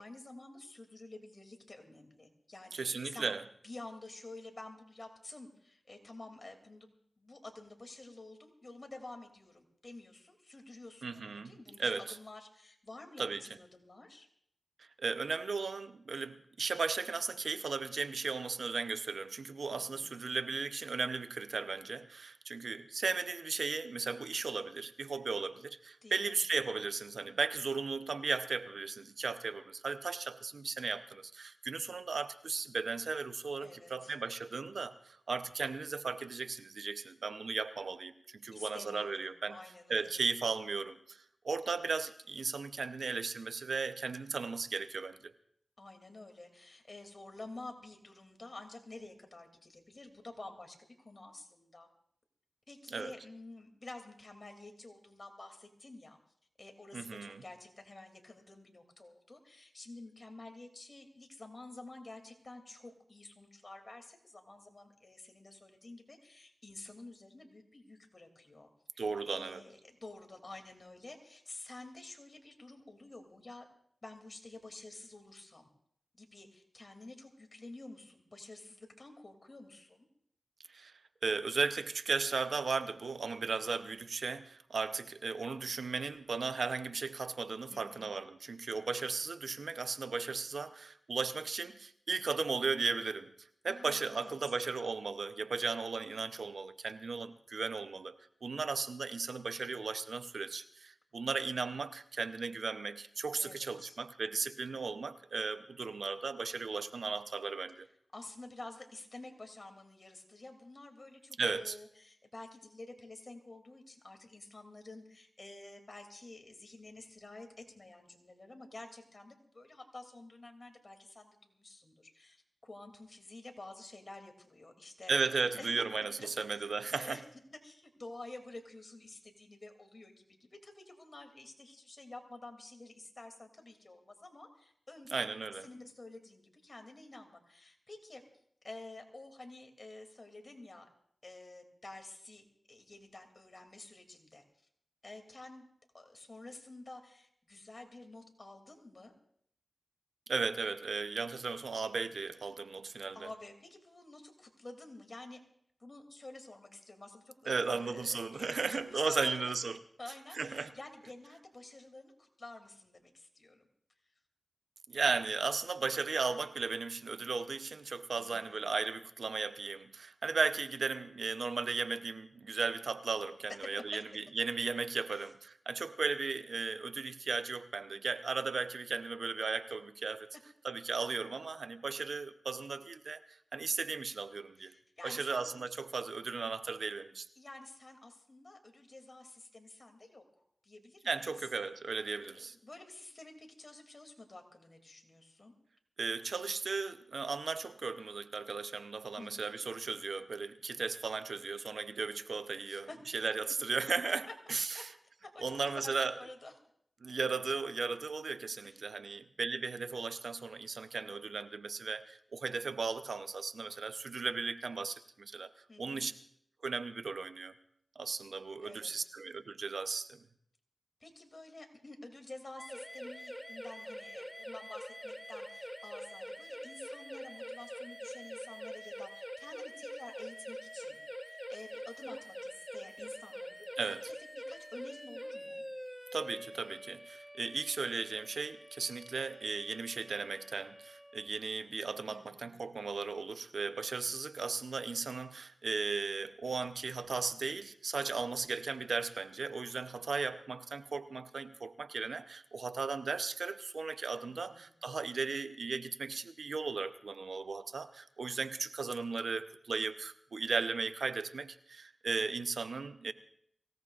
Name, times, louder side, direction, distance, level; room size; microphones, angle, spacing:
voice 1, 0.0-3.3 3.6-6.9 7.2-14.3 19.7-20.1 26.0-26.4 33.6-34.1 38.5-40.2 45.8-51.9 52.7-56.2 56.6-73.7 74.0-75.7 76.1-80.1 87.7-88.1 93.6-94.6 103.4-104.0 108.1-125.1 125.5-125.7 126.2-126.7 126.9-127.2 127.6-135.3 135.6-138.2 138.6-140.9 141.2-144.4 145.0-145.7 145.9-149.1 153.1-155.4 155.8-159.3 160.0-163.6 168.2-168.7 173.9-174.0 175.1-175.3 184.6-185.6 187.4-190.2 190.6-191.3 192.2-195.5 199.2-199.4 202.7-203.0 204.7-204.8 205.2-206.5 208.6-208.8 215.7-216.1 218.6-219.1 221.0-233.7 234.1-235.6 242.1-242.5 254.2-254.8, left 2 dB, 50° left, 2.6 m, -50 dB
voice 2, 2.7-3.4 11.0-11.5 11.8-12.2 13.2-13.4 14.8-39.6 39.9-45.3 52.9-53.1 56.9-57.4 69.0-69.6 80.7-80.9 81.2-107.9 111.4-111.8 125.1-127.2 135.1-135.7 150.3-153.3 157.5-159.8 160.4-160.7 164.9-180.3 180.6-183.2 183.5-184.7 185.0-187.3 191.1-192.5 196.0-202.9 203.1-204.7 205.4-206.1 207.0-215.5 215.8-216.1 216.6-217.5 218.0-220.2 233.8-234.1 236.1-263.1, right 4 dB, 80° right, 0.7 m, -36 dB
sound 1, 222.6-241.3, equal, ahead, 1.7 m, -46 dB
23.5 x 17.0 x 2.5 m
cardioid pair, 45°, 0 cm